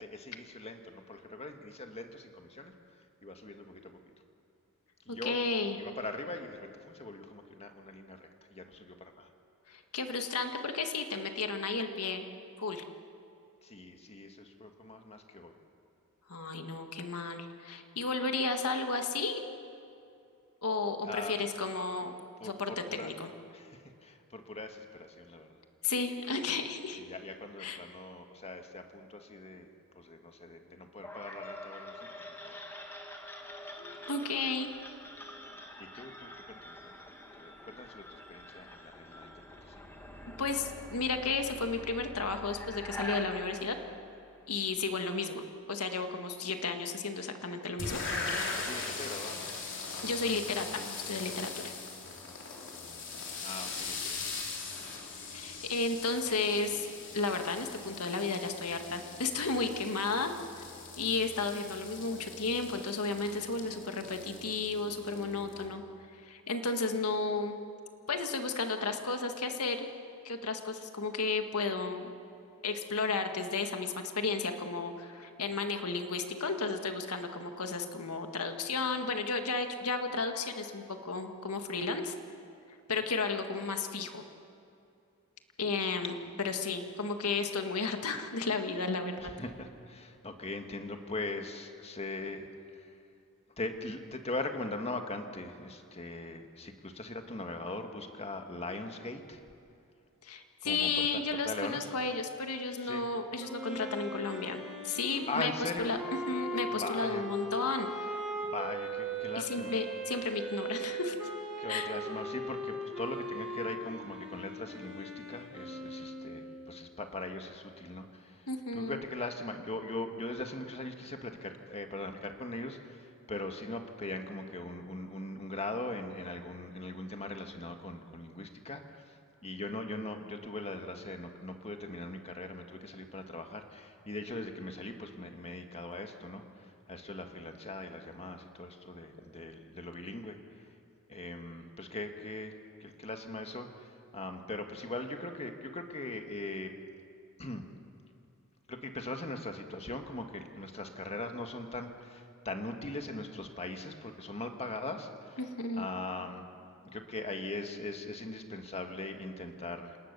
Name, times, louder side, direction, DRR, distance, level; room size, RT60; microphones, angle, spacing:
voice 1, 0.0-4.0 5.0-5.4 5.8-9.3 13.6-15.6 21.0-21.4 22.4-23.1 23.5-25.6 27.0-32.6 35.8-36.9 37.4-39.8 44.7-44.8 48.6-49.6 53.4-54.6 89.2-93.0 93.6-99.4 100.6-101.9 102.6-103.0 105.3-105.9 106.7-107.3 108.4-109.7 111.6-140.8 141.1-146.7 147.4-147.7 148.7-155.4 155.8-156.4 156.8-160.0, left 2 dB, 30° left, 6 dB, 1.6 m, -41 dB
voice 2, 5.1-5.8 9.7-12.2 12.6-12.8 16.3-19.4 20.6-22.2 22.4-22.7 23.0-23.3 25.8-27.0 27.6-27.8 33.8-34.7 40.4-43.8 44.5-48.0 48.3-48.6 50.0-51.7 55.2-56.9 57.1-60.3 61.0-65.8 66.3-67.6 68.1-69.9 70.2-72.1 72.6-82.1 82.9-84.2 85.6-86.1 86.4-89.3 100.2-105.5 105.8-106.0 106.3-108.2 109.5-111.2 111.7-111.9 118.5-119.0 155.4-155.9, left 4 dB, 85° left, 6 dB, 1.8 m, -33 dB
sound 1, 31.0-44.9, left 1 dB, 10° left, 1.8 m, -46 dB
sound 2, 47.8-65.7, left 4 dB, 60° left, 3.3 m, -41 dB
Wind instrument woodwind instrument, 103.4-116.8, right 1 dB, 5° right, 4.8 m, -39 dB
27.5 x 19.0 x 6.8 m, 2.5 s
head